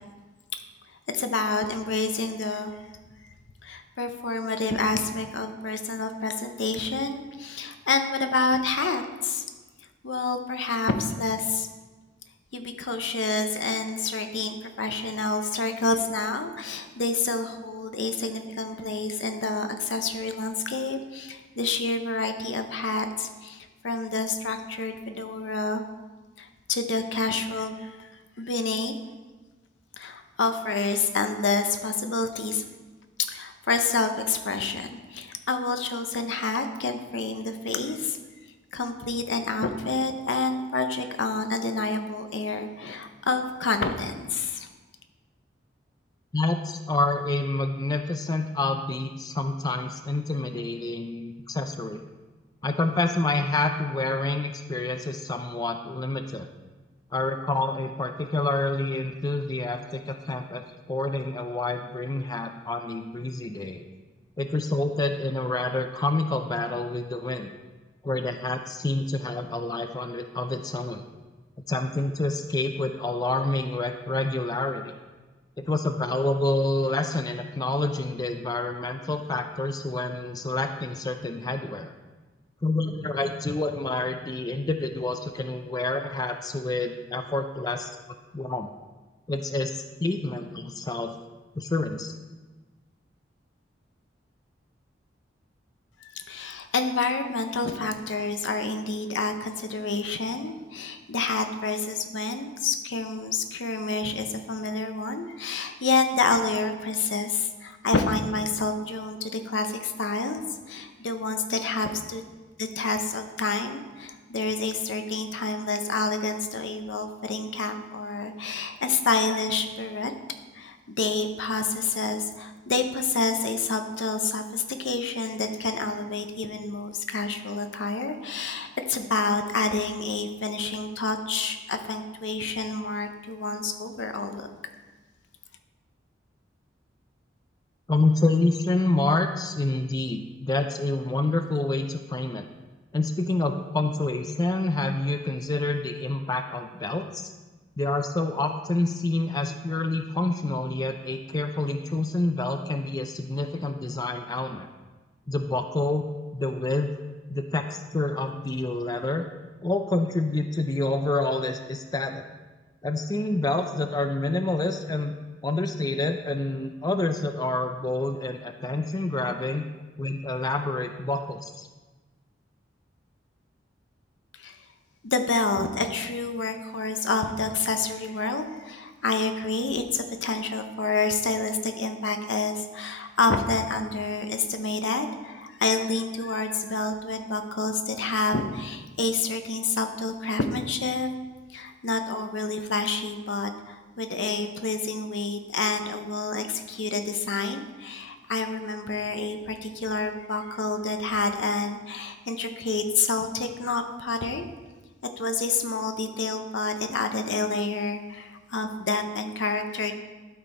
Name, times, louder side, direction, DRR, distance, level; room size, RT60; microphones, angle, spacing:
voice 1, 1.1-2.8 3.6-9.4 10.0-11.7 12.5-25.8 26.4-28.1 28.4-28.9 30.0-32.7 33.3-38.2 38.7-44.7 96.0-110.4 110.7-112.2 112.6-120.1 120.5-134.5 174.4-174.6 175.0-191.1 191.5-204.5 205.2-209.9, left 4 dB, 90° left, 8 dB, 0.7 m, -28 dB
voice 2, 46.3-52.0 52.6-56.5 57.1-63.8 64.4-67.5 68.0-71.0 71.7-74.9 75.6-81.9 82.6-87.9 88.3-88.7 89.3-89.7 90.0-91.1 91.6-92.1 137.9-142.5 142.9-147.3 147.8-154.7 155.3-156.1 156.3-156.9 157.3-159.2 159.6-162.2 162.8-165.1 165.4-169.6 170.0-171.7, left 2 dB, 20° left, 7 dB, 0.4 m, -28 dB
12.0 x 4.5 x 4.2 m, 1.2 s
head